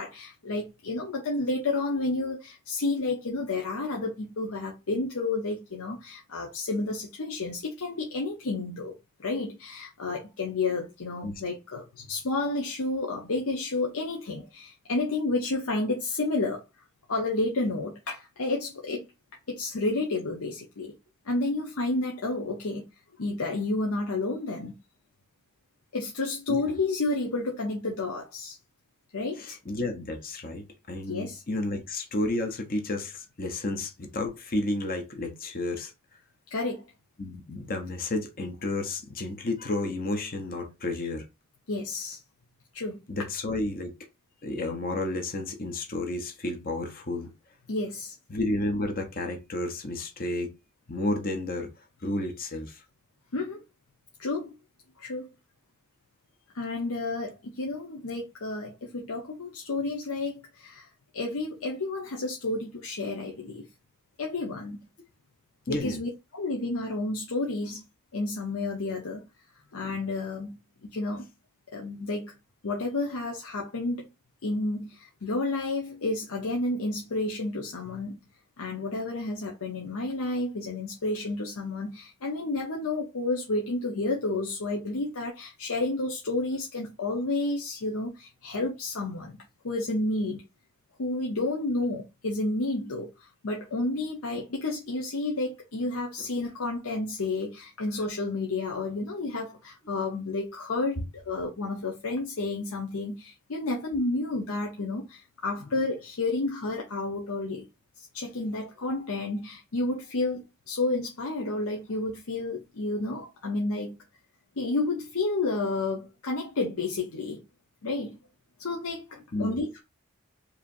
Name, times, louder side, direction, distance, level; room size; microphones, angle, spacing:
voice 1, 0.0-8.9 9.2-16.6 17.1-19.1 19.5-20.9 21.2-22.9 23.2-24.8 25.9-28.6 29.1-29.6 31.1-31.4 36.5-36.8 41.7-42.2 42.7-43.0 47.7-48.1 53.3-53.6 54.2-54.5 55.0-55.3 56.5-60.9 61.1-63.6 64.2-64.8 65.7-67.8 68.1-69.2 69.7-71.3 71.7-72.3 72.6-74.1 74.4-78.2 78.6-89.4 89.6-90.4 91.0-107.6 108.0-114.0 114.6-117.4 117.8-118.2 118.6-119.8, left 2 dB, 80° left, 0.8 m, -31 dB
voice 2, 29.4-35.9 37.2-41.3 43.1-43.9 44.4-47.3 48.3-50.5 50.9-51.7 52.0-52.8 65.7-66.0 67.7-67.8 96.2-96.3 119.3-119.6, left 2 dB, 40° left, 0.8 m, -31 dB
4.8 x 2.8 x 2.6 m
head